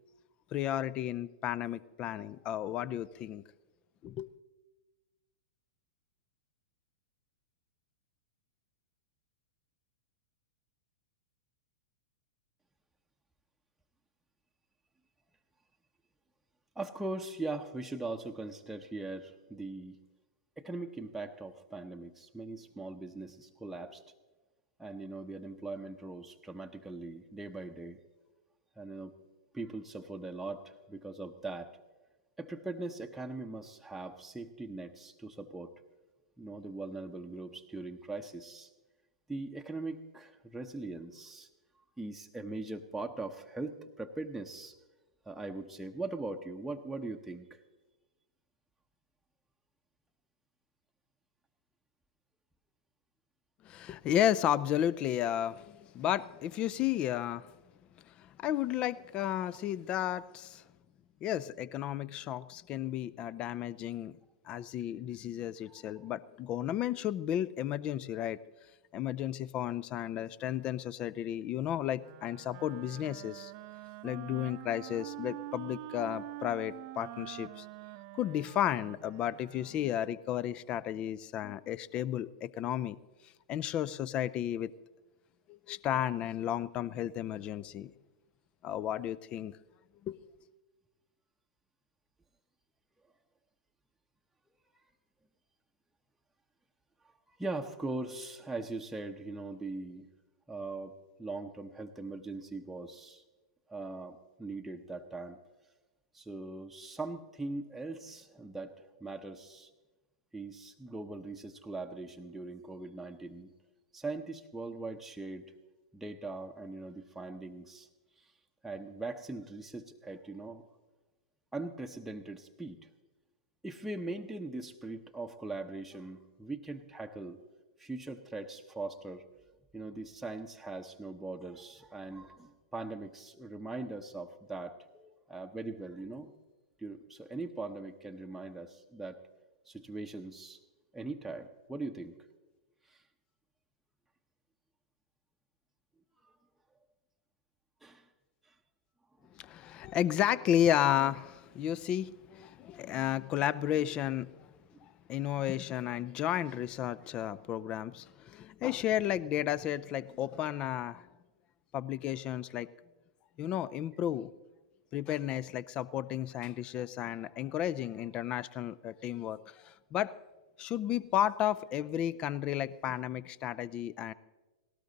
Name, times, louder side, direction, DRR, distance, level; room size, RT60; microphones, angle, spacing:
voice 1, 0.5-3.4 4.0-4.3 53.6-57.5 58.1-60.6 61.2-64.2 64.5-68.4 68.9-73.5 74.0-77.7 78.1-83.0 83.5-84.7 85.5-87.9 88.6-89.6 90.0-90.2 149.3-154.5 155.1-161.1 161.7-162.7 163.4-164.3 164.9-170.1 170.6-174.1, left 11 dB, 30° left, 19 dB, 0.5 m, -33 dB
voice 2, 16.8-20.0 20.6-24.0 24.8-28.0 28.8-29.1 29.5-31.7 32.4-35.7 36.4-38.7 39.3-41.5 42.0-44.7 45.3-47.6 65.8-66.1 97.3-100.1 100.5-100.9 101.2-103.2 103.7-105.4 106.1-109.7 110.3-113.5 113.9-115.5 115.9-117.9 118.2-118.3 118.6-120.6 121.5-122.9 123.6-127.4 127.8-129.3 129.7-136.3 136.8-139.2 139.7-140.6 140.9-142.1 142.8-143.0 146.2-146.4 147.8-148.1 148.4-148.5, right 2 dB, 5° right, 2 dB, 0.9 m, -41 dB
Wind instrument woodwind instrument, 72.0-80.0, right 16 dB, 40° right, 0.8 m, -46 dB
18.0 x 17.5 x 4.0 m, 1.1 s
figure-of-eight pair, 100°, 3 cm